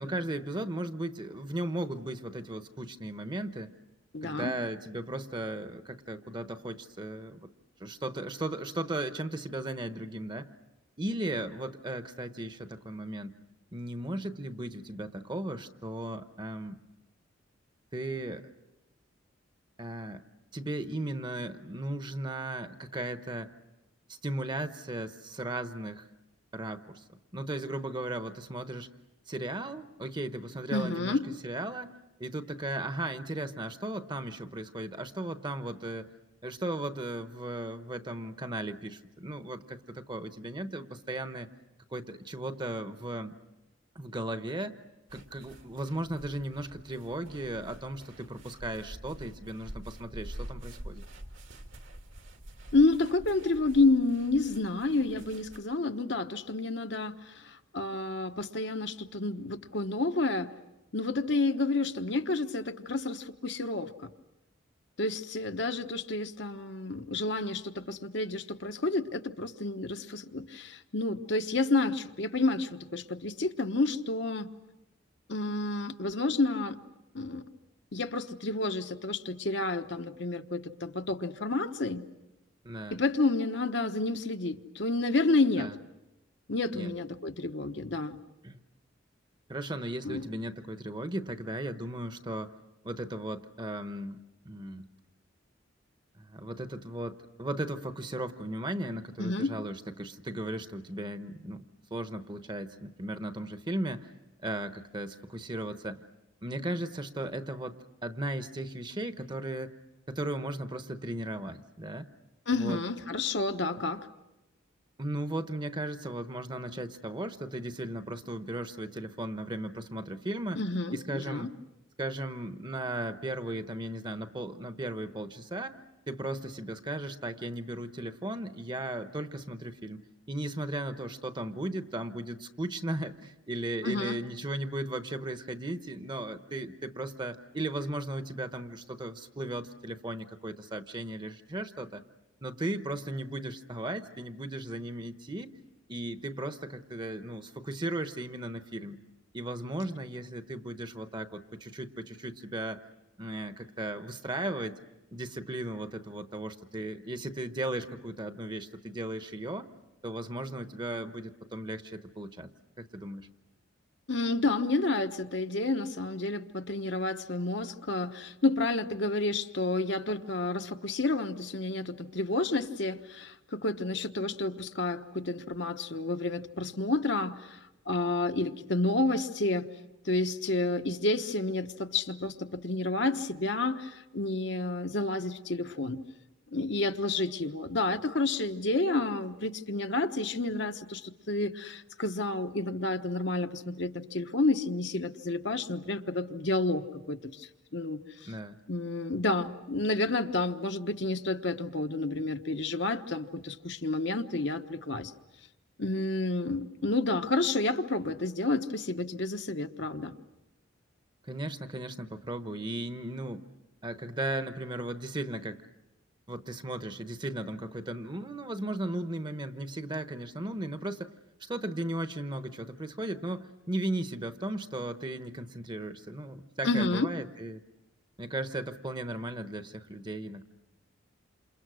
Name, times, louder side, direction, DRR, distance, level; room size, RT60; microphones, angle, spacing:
voice 1, 0.0-3.7 4.2-7.5 7.8-10.5 11.0-13.3 13.7-16.8 17.9-18.4 19.8-20.2 20.5-23.5 24.1-26.1 26.5-27.0 27.3-28.9 29.3-31.9 32.2-36.1 36.4-41.5 41.9-43.3 43.9-44.8 45.1-51.0 82.6-83.0 85.6-85.7 86.7-87.0 88.4-88.6 89.5-92.5 92.8-94.2 94.4-94.9 96.2-101.6 101.9-104.1 104.4-106.0 106.4-109.7 110.1-112.1 112.6-112.8 115.0-120.6 120.9-121.5 122.0-125.8 126.1-130.0 130.3-142.0 142.4-145.5 145.9-149.0 149.3-152.8 153.2-154.8 155.1-159.7 160.0-162.5 162.8-163.3 198.3-198.6 211.2-213.4 213.8-215.6 216.3-221.1 221.4-227.6 228.2-230.4, right 1 dB, 25° right, 9 dB, 1.0 m, -36 dB
voice 2, 4.1-4.5 30.7-31.3 52.7-60.5 60.9-63.9 65.0-74.5 75.3-76.8 77.1-77.4 77.9-82.0 82.9-85.7 86.5-88.2 90.0-90.3 99.2-99.6 112.5-114.1 120.6-121.5 133.8-134.2 164.1-177.6 177.9-179.7 180.0-186.0 186.5-198.3 198.7-205.1 205.8-210.1 226.6-227.1, left 2 dB, 60° left, 7 dB, 1.1 m, -30 dB
sound 1, 45.1-55.6, right 1 dB, 75° right, 2.6 m, -47 dB
28.5 x 28.0 x 6.4 m, 0.96 s
head